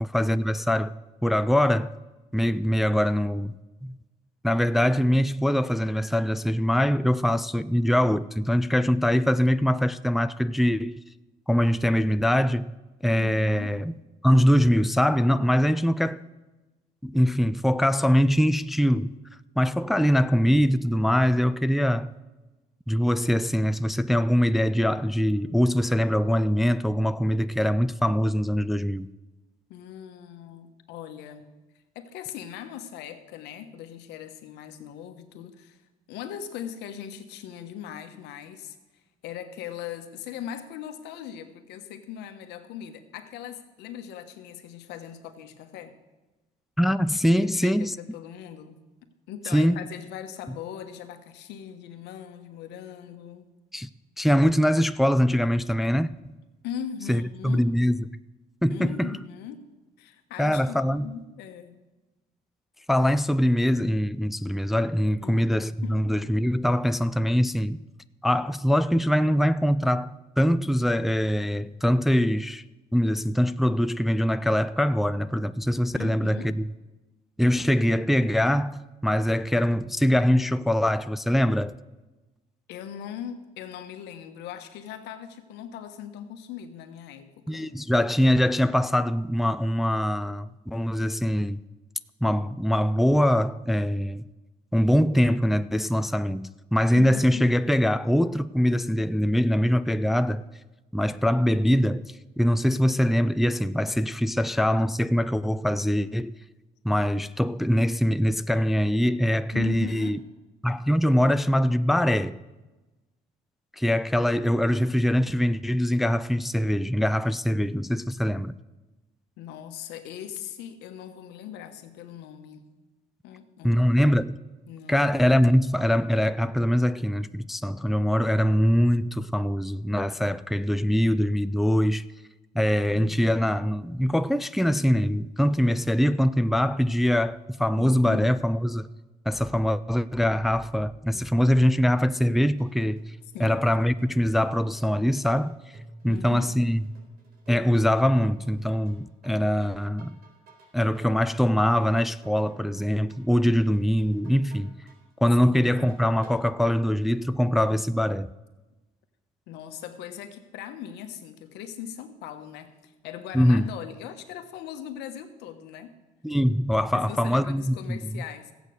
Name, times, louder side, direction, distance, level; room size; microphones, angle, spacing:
voice 1, 0.0-0.9 1.2-1.9 2.3-3.9 4.4-11.0 11.5-12.7 13.0-13.9 14.2-16.2 17.0-19.2 19.6-22.2 22.9-29.1 46.8-48.0 49.5-49.8 53.7-53.9 54.2-56.1 57.1-58.0 58.6-59.2 60.4-61.1 62.9-67.8 68.2-72.6 72.9-76.6 77.4-81.7 87.5-91.6 92.2-94.2 94.7-100.4 100.9-106.3 106.8-110.2 110.6-112.4 113.8-118.5 123.6-124.3 124.9-132.0 132.5-138.9 139.3-143.0 143.4-145.6 146.0-146.8 147.5-150.2 150.7-154.7 155.2-158.3 163.3-163.7 166.2-168.2, equal, ahead, 0.3 m, -23 dB
voice 2, 13.2-13.8 29.7-31.4 31.9-35.8 36.1-38.8 39.2-45.9 47.3-48.8 49.3-53.5 56.6-57.7 58.7-59.7 60.0-60.6 61.0-61.8 65.2-66.0 76.0-76.6 82.7-87.7 96.9-97.5 109.5-110.2 119.4-122.7 123.2-123.9 124.7-125.1 132.9-133.5 137.8-138.3 141.1-141.3 143.3-143.8 146.1-146.5 155.4-156.0 159.5-165.9 166.9-168.5, left 9 dB, 90° left, 1.2 m, -40 dB
sound 1, 142.2-156.4, right 2 dB, 65° right, 4.4 m, -50 dB
15.0 x 8.2 x 6.5 m
cardioid pair, 110°, 17 cm